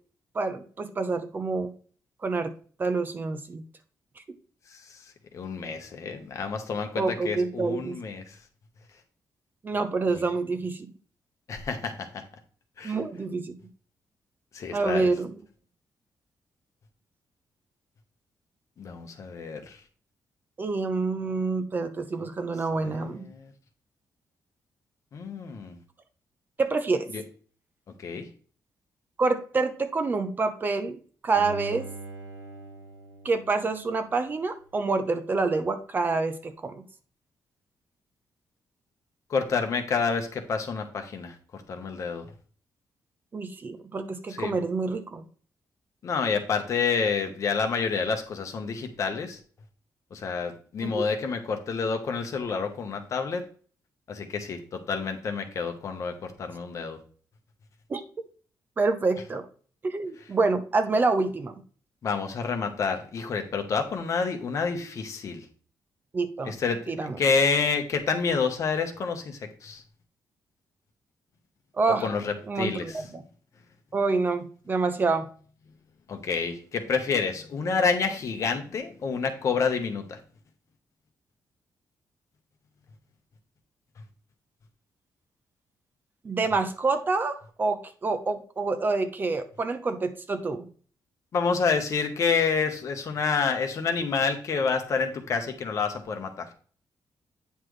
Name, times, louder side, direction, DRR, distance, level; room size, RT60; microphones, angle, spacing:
voice 1, 0.3-1.7 2.2-2.5 2.8-3.6 4.2-4.3 7.0-8.0 9.6-10.9 12.8-13.6 14.7-15.3 20.6-23.3 26.6-27.1 29.2-31.9 33.2-36.8 43.3-45.2 50.8-51.0 57.9-58.0 58.8-59.5 59.8-61.5 66.1-66.6 66.9-67.2 71.7-72.1 72.5-73.2 73.9-75.3 86.2-90.7, right 3 dB, 30° right, 9 dB, 0.7 m, -27 dB
voice 2, 5.3-8.3 11.5-12.2 12.8-13.0 14.5-15.1 18.8-19.8 22.8-23.5 25.1-25.8 27.1-27.2 28.0-28.2 39.3-42.3 44.3-44.5 46.0-49.4 50.1-53.4 54.1-57.0 62.0-65.4 66.4-69.8 72.0-73.0 76.1-80.2 91.3-96.5, left 5 dB, 50° left, 6 dB, 1.2 m, -28 dB
Bowed string instrument, 31.3-34.4 34.9-35.0, right 3 dB, 50° right, 4.5 m, -43 dB
9.2 x 5.9 x 3.3 m, 0.42 s
wide cardioid pair, 170°, 7 cm